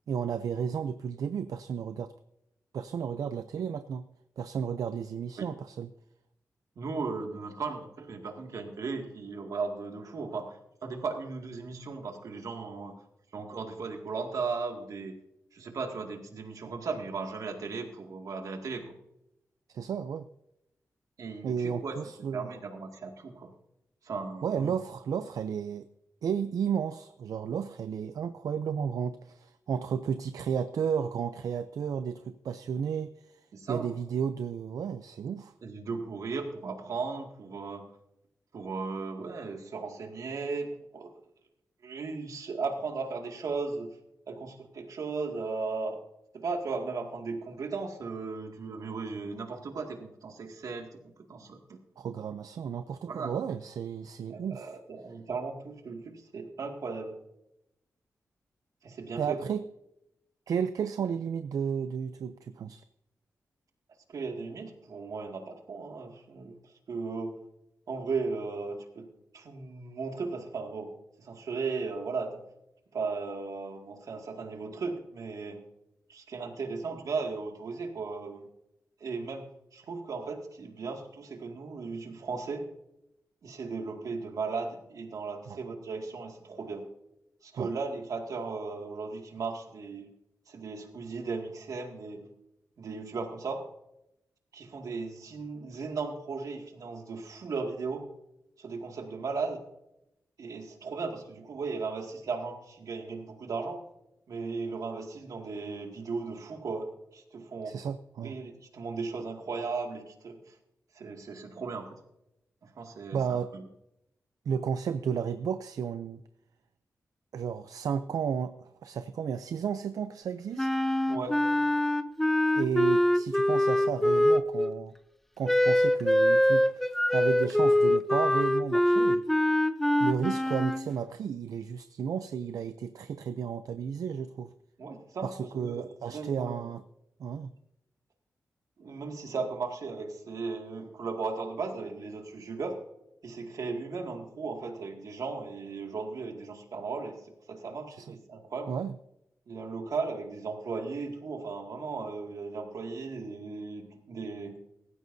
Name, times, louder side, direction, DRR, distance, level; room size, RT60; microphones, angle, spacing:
voice 1, 0.1-2.1 2.7-4.0 4.4-5.9 19.7-20.3 21.4-22.5 24.4-25.9 26.2-33.4 33.7-35.5 52.0-54.7 59.2-59.6 60.5-62.8 85.5-85.6 87.5-87.7 107.7-108.3 113.1-113.5 114.5-116.2 117.3-120.8 122.6-124.9 125.4-129.2 130.0-134.5 135.2-136.8 137.2-137.5 148.0-148.1 148.7-148.9, right 7 dB, 90° right, 11 dB, 0.5 m, -33 dB
voice 2, 6.8-13.0 13.3-15.1 15.5-18.9 21.2-22.0 22.3-23.5 24.0-24.8 33.5-33.9 35.6-37.9 38.5-41.2 41.8-44.0 44.3-46.0 46.3-51.0 51.3-51.8 53.1-53.6 54.3-57.2 58.8-59.4 64.1-67.4 67.9-72.4 72.9-75.6 76.1-78.5 79.0-79.5 79.7-82.7 83.4-86.9 87.4-90.1 90.5-92.3 92.8-93.7 94.5-98.1 98.6-99.7 100.4-103.8 104.3-107.8 108.2-110.6 110.9-112.0 112.6-113.6 121.1-121.5 134.8-135.3 135.6-136.7 138.8-142.8 143.2-148.7 149.5-154.6, right 4 dB, 70° right, 3 dB, 2.1 m, -36 dB
Wind instrument woodwind instrument, 120.6-124.7 125.4-130.9, left 1 dB, 5° left, 0.6 m, -24 dB
17.5 x 15.5 x 2.7 m, 0.84 s
wide cardioid pair, 115°, 6 cm